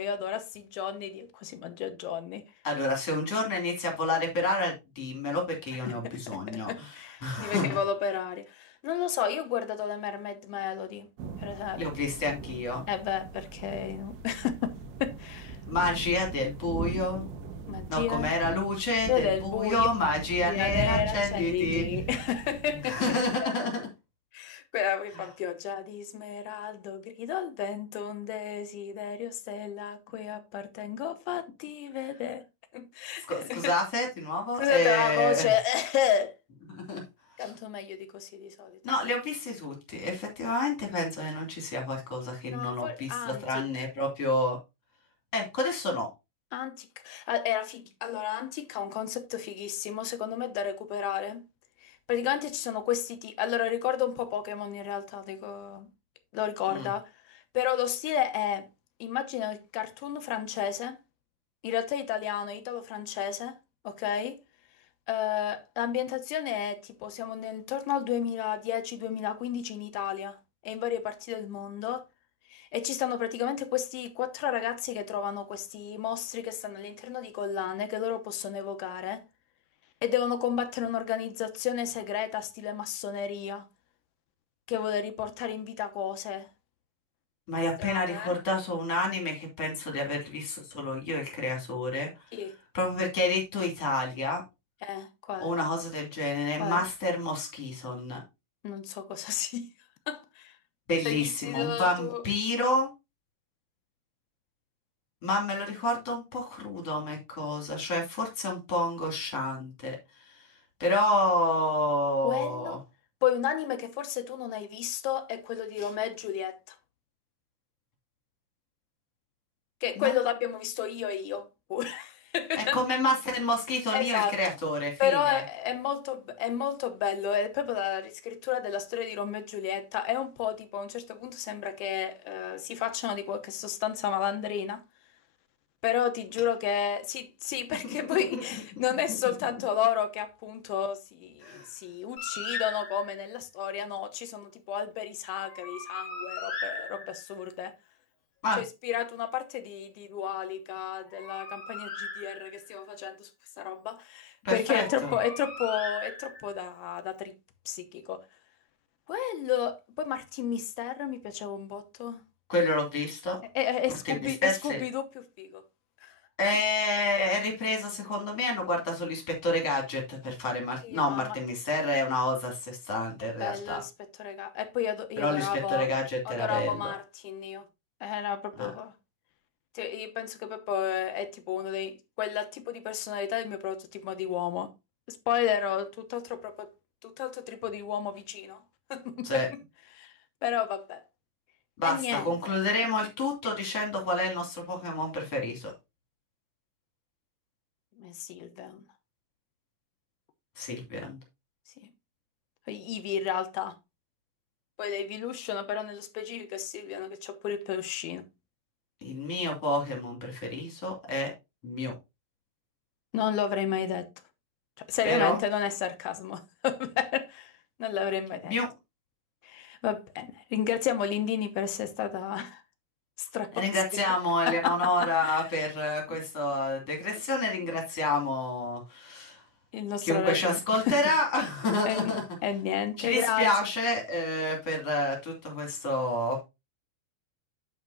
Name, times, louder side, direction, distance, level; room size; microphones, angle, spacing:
voice 1, 0.0-2.4 5.9-11.1 11.4-11.8 12.9-15.6 17.7-18.3 19.1-19.9 20.5-23.2 24.3-32.4 32.7-33.7 34.6-36.3 37.4-38.8 42.4-43.6 46.5-51.5 51.8-55.9 56.3-58.7 59.0-61.0 61.6-63.6 63.9-64.4 65.1-70.4 70.6-72.1 72.5-79.2 80.0-83.7 84.7-86.5 87.8-88.4 92.3-92.5 94.8-95.5 96.6-96.8 98.6-99.7 100.1-100.5 101.1-102.2 112.2-112.8 113.2-116.8 119.8-122.8 123.9-124.4 125.0-134.8 135.8-147.7 148.6-153.3 153.6-157.3 157.7-158.2 159.1-162.2 163.6-165.6 166.0-166.1 170.8-171.4 173.2-173.9 174.2-175.9 176.3-177.7 178.0-178.9 179.8-184.7 185.1-186.7 187.0-188.6 188.9-189.6 189.9-190.1 190.4-191.0 191.9-192.3 198.0-198.8 201.8-201.9 202.7-203.8 204.8-208.3 213.1-214.1 214.9-217.5 217.8-218.6 219.4-222.6 223.2-223.5 224.5-224.7 225.2-225.4 226.1-226.2 227.1-227.2 229.7-230.6 230.9-231.0 231.9-232.2 232.4-233.5, left 10 dB, 90° left, 3.4 m, -32 dB
voice 2, 2.6-7.8 11.8-12.9 15.7-17.3 17.9-21.8 22.9-23.9 33.3-35.5 36.7-37.0 37.4-37.5 38.8-44.6 45.3-46.1 56.7-56.9 87.5-92.1 92.7-94.4 95.4-98.2 100.9-102.9 105.2-109.9 110.8-112.8 120.0-120.1 122.6-125.4 137.8-138.4 139.1-139.2 141.4-141.7 148.4-148.6 154.4-155.1 162.5-163.4 164.0-164.8 166.4-173.8 175.2-176.9 178.6-178.7 189.2-189.5 191.8-195.7 200.6-201.2 209.0-211.3 211.6-211.9 215.0-215.4 218.5-218.7 223.5-229.4 230.0-232.2 233.0-236.4, left 2 dB, 40° left, 3.3 m, -29 dB
sound 1, 11.2-23.4, right 5 dB, 75° right, 3.6 m, -38 dB
Bird, 142.2-143.3 145.4-147.5 150.9-152.8 154.7-156.7, left 4 dB, 55° left, 1.8 m, -38 dB
9.0 x 8.4 x 2.7 m
omnidirectional pair, 5.2 m